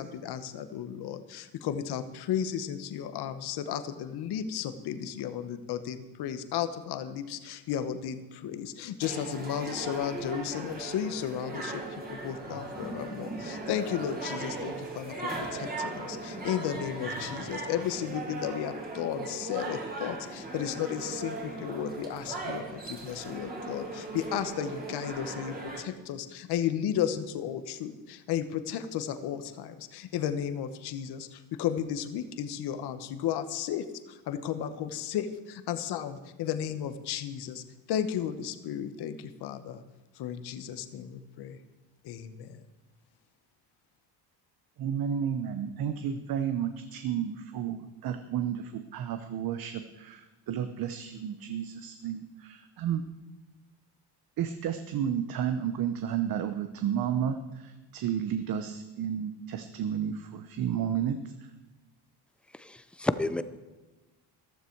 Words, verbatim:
have been answered, O Lord. We commit our praises into your arms. That out of the lips of babies you have ordained praise. Out of our lips you have ordained praise. Just as the mountains surround Jerusalem, so you surround us, your people, both now and forevermore. Thank you, Lord Jesus. Thank you, Father, for protecting us. In the name of Jesus, every single thing that we have done, said, or thought that is not in sync with your word, we ask for your forgiveness, O Lord God. We ask that you guide us and you protect us and you lead us into all truth and you protect us at all times. In the name of Jesus, we commit this week into your arms. We go out safe and we come back home safe and sound. In the name of Jesus. Thank you, Holy Spirit. Thank you, Father. For in Jesus' name we pray. Amen. Amen and amen. Thank you very much, team, for that wonderful, powerful worship. The Lord bless you in Jesus' name. Um, it's testimony time. I'm going to hand that over to Mama to lead us in testimony for a few more minutes. Amen.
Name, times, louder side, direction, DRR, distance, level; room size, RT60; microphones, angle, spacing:
voice 1, 0.0-11.8 12.1-15.1 15.5-33.9 34.3-37.6 37.9-39.8 40.2-41.6 42.0-42.5, left 9 dB, 60° left, 11 dB, 1.1 m, -34 dB
sound 1, 9.0-25.8, right 2 dB, 20° right, 2.8 m, -38 dB
voice 2, 44.8-53.0 54.4-61.5, right 9 dB, 55° right, 8 dB, 0.9 m, -32 dB
voice 3, 62.5-63.4, left 2 dB, 5° left, 13 dB, 0.4 m, -30 dB
14.5 x 13.0 x 4.6 m, 1.2 s
cardioid pair, 140°, 43 cm